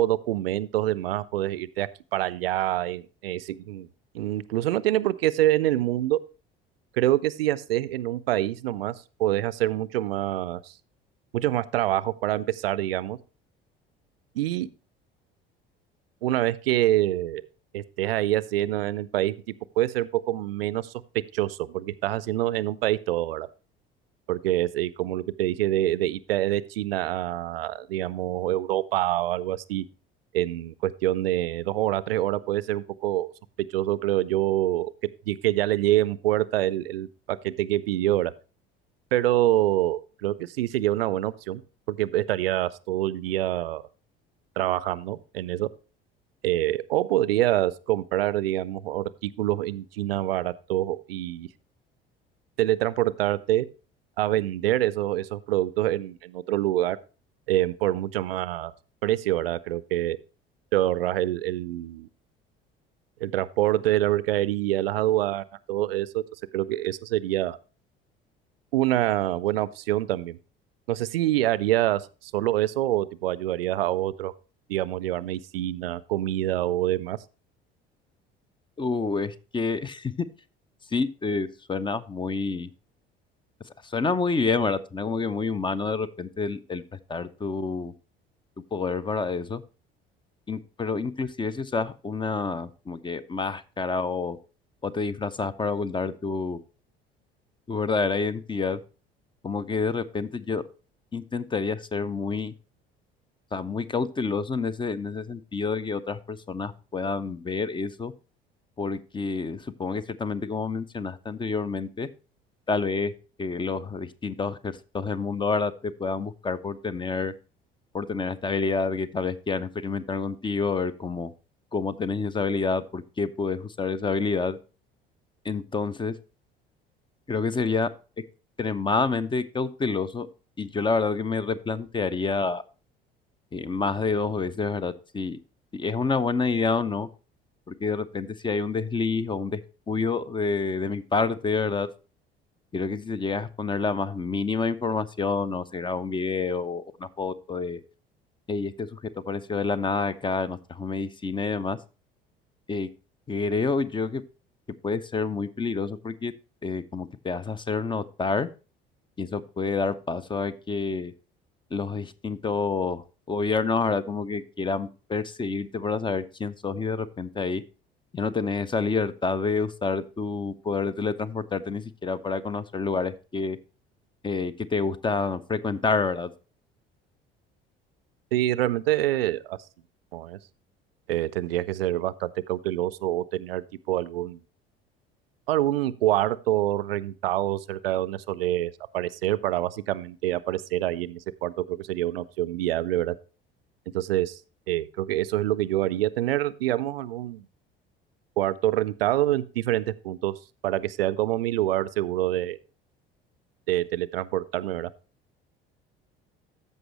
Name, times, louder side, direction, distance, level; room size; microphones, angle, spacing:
voice 1, 0.0-3.9 4.1-6.2 6.9-8.9 9.2-10.7 11.3-13.2 14.4-14.7 16.2-17.4 17.7-19.3 19.8-23.5 24.3-29.9 30.3-33.3 33.7-34.9 35.3-38.3 39.1-41.6 41.9-43.8 44.6-45.7 46.4-51.5 52.6-53.7 54.2-57.0 57.5-58.7 59.0-60.2 60.7-62.1 63.2-66.2 66.5-67.6 68.7-70.4 70.9-74.3 74.7-77.2 178.3-179.6 180.1-180.4 181.1-184.4 185.5-193.2 193.9-194.4 194.7-197.4 198.4-200.3 200.6-202.6 203.7-204.9, right 14 dB, 75° right, 0.5 m, -26 dB
voice 2, 78.8-80.3 80.9-82.7 83.8-86.8 87.1-87.9 88.7-89.6 90.5-94.4 94.8-96.6 97.7-98.8 99.4-100.6 101.1-102.5 103.5-108.1 108.8-112.1 112.7-113.1 113.4-117.3 117.9-121.3 121.7-124.6 125.4-126.1 127.3-127.9 128.6-130.3 130.6-132.6 133.5-135.4 135.7-137.1 137.7-139.6 139.9-141.9 142.7-147.8 148.5-149.0 149.3-151.8 152.7-152.9 153.3-154.2 154.8-156.3 156.6-158.5 159.2-161.1 161.7-167.6 168.1-173.6 174.2-176.3, left 4 dB, 15° left, 0.5 m, -28 dB
14.0 x 5.4 x 3.0 m
figure-of-eight pair, 60°, 30 cm